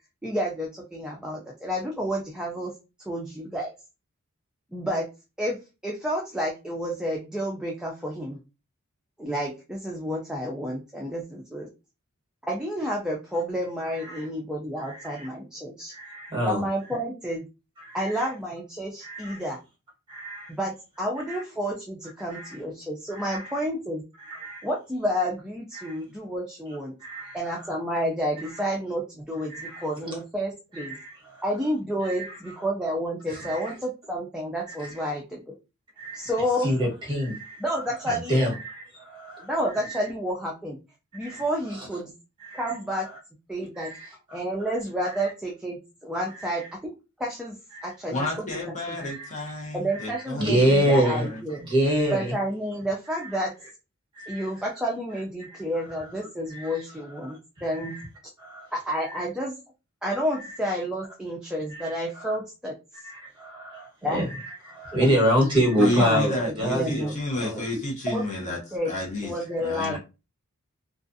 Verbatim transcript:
you guys were talking about that, and I don't know what the Havels told you guys, but if it felt like it was a deal breaker for him, like this is what I want and this is what I didn't have a problem marrying anybody outside my church. Oh. But my point is, I love my church either, but I wouldn't force you to come to your church. So my point is, what if I agree to do what you want, and after marriage I decide not to do it because in the first place I didn't do it because I wanted to. I wanted something. That was why I did it. So I feel the pain. That was actually Damn. that was actually what happened. Before he could come back to say that, and let's rather take it one time. I think Cassius actually spoke to Cassius, and then Cassius yeah, yeah. But I mean, the fact that you've actually made it clear that this is what you want, then I, I just, I don't want to say I lost interest, but I felt that. Yeah. We need a round table. You see that, you see Chinwe, so you see Chinwe that I need.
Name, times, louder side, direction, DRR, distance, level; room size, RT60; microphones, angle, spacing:
voice 1, 0.2-2.7 3.1-3.7 4.7-5.1 5.4-5.6 5.8-8.4 9.2-11.7 12.5-15.9 16.5-17.5 17.9-19.6 20.5-24.0 24.6-26.9 27.3-31.0 31.4-35.5 36.1-36.7 37.6-38.4 39.4-40.8 41.1-42.1 42.5-43.1 43.5-46.9 47.2-47.6 47.8-49.0 49.7-51.6 52.1-53.5 54.3-58.0 58.7-59.5 60.0-63.0 64.0-64.3 64.9-65.1 65.8-67.2 68.1-68.9 69.2-70.0, equal, 5° right, -2 dB, 0.3 m, -30 dB
voice 2, 14.9-15.3 15.9-16.6 17.8-18.3 19.0-19.4 20.1-20.5 21.3-21.4 22.3-22.6 23.1-23.6 24.2-24.6 25.7-25.9 27.0-27.4 29.5-29.8 30.8-31.2 32.1-32.4 33.3-33.7 34.8-34.9 36.0-36.3 36.6-37.6 38.1-39.5 39.8-39.9 41.2-41.4 42.4-42.6 43.8-44.4 46.4-46.5 47.8-47.9 48.9-49.3 50.0-50.1 50.4-51.2 51.7-52.3 53.2-53.3 54.1-54.4 56.5-56.8 57.8-58.0 58.4-58.7 59.1-59.2 61.7-61.9 62.2-62.4 63.0-64.4 64.7-67.1 67.4-67.6, equal, 20° right, -3 dB, 1.2 m, -27 dB
voice 3, 48.1-51.4 65.8-68.6 68.9-69.3 69.6-70.0, left 1 dB, 35° left, -3 dB, 0.8 m, -31 dB
2.4 x 2.3 x 2.6 m, 0.29 s
head